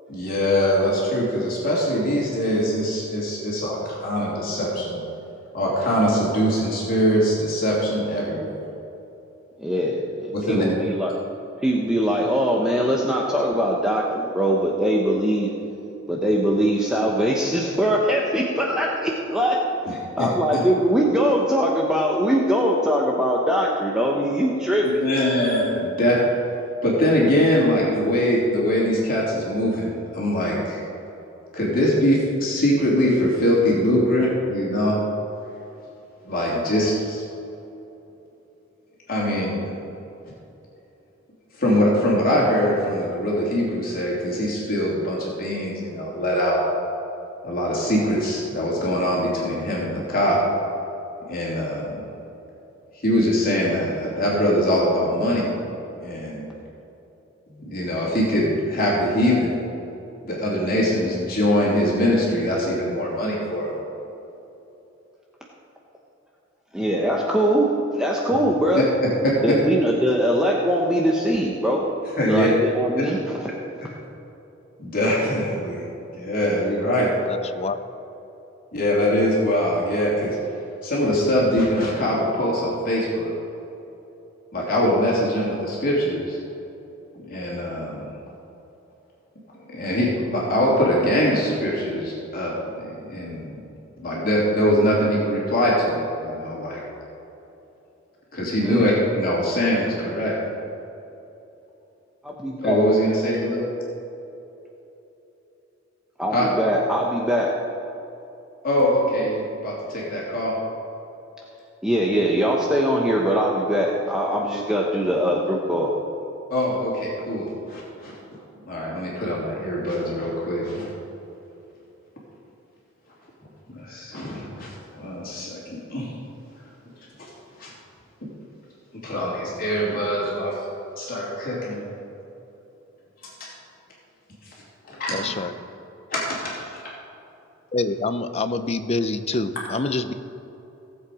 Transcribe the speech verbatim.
Yeah, that's true. Because especially these days, it's it's it's all kind of deception, all kind of seducing spirits, deception everywhere Yeah, and within people the. be like, people be like, "Oh man, let's not talk about doctrine, bro." But they believe, but they believe salvation is for everybody. Like, I'm like, nigga, we gonna talk about, we gonna talk about doctrine. I mean, you tripping? Yeah, that. But then again, like the way the way these cats is moving, I'm like, could this be secretly for filthy lucre? You know, like just, I mean, from what from what I heard from the Gorilla Hebrew sect, is he spilled a bunch of beans, you know, let out a lot of secrets that was going on between him and the cop, and uh, he was just saying that that brother's all about money. You know, if he could have the heathen, the other nations join his ministry, that's even more money for him. Yeah, that's cool. That's cool, bro. the, you know, the elect won't be deceived, bro. Like, yeah. You know what I mean? Definitely. Yeah, you're right. That's what. Yeah, that is wild. Yeah, because some of the stuff even the cop would post on Facebook, like I would message him with the scriptures. And uh, and he, I would put a gang of scriptures up, and, and like there, there was nothing he could reply to, you know, like, because he knew it, I was saying was correct. I'll be back. Oh, what was he gonna say? I'll huh? be back. I'll be back. Oh, okay. About to take that call. Yeah, yeah. Y'all stay on here, but I'll be back. I, I'm just gonna do the uh, group call. Oh, okay, cool. All right, let me put on my earbuds real quick. Let's see. One second. Put on these earbuds while I start cooking. That's right. Hey, I'm I'm gonna be busy too. I'm gonna just be.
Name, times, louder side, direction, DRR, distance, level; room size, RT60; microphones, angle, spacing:
voice 1, 0.1-5.0 5.5-8.6 10.3-10.7 19.8-20.6 25.0-26.2 26.8-30.8 31.5-35.0 36.2-37.2 39.1-39.8 41.6-46.6 47.4-50.4 51.3-52.0 53.0-55.5 56.0-56.4 57.5-59.6 60.2-63.7 69.0-69.6 72.2-72.5 74.8-75.8 76.1-77.1 78.7-80.4 80.8-83.3 84.5-86.4 87.1-88.1 89.7-93.6 94.0-96.8 98.3-100.5 102.6-103.6 106.3-106.5 108.6-110.5 116.5-118.2 118.7-120.9 123.7-126.1 127.2-127.3 127.6-127.7 129.0-130.6 131.0-131.8 133.4-133.5 134.9-135.3 136.1-136.4, equal, 50° left, -5 dB, 3.0 m, -23 dB
voice 2, 9.6-11.1 11.6-15.5 16.1-19.6 19.9-25.0 66.7-67.7 67.9-68.8 69.4-71.8 72.3-73.4 98.6-98.9 102.2-102.8 106.2-107.5 111.8-115.9, equal, 5° right, -2 dB, 0.9 m, -22 dB
voice 3, 77.3-77.8 135.1-135.6 137.7-140.1, left 3 dB, 35° left, 10 dB, 0.6 m, -26 dB
17.5 x 7.9 x 4.9 m, 3.0 s
head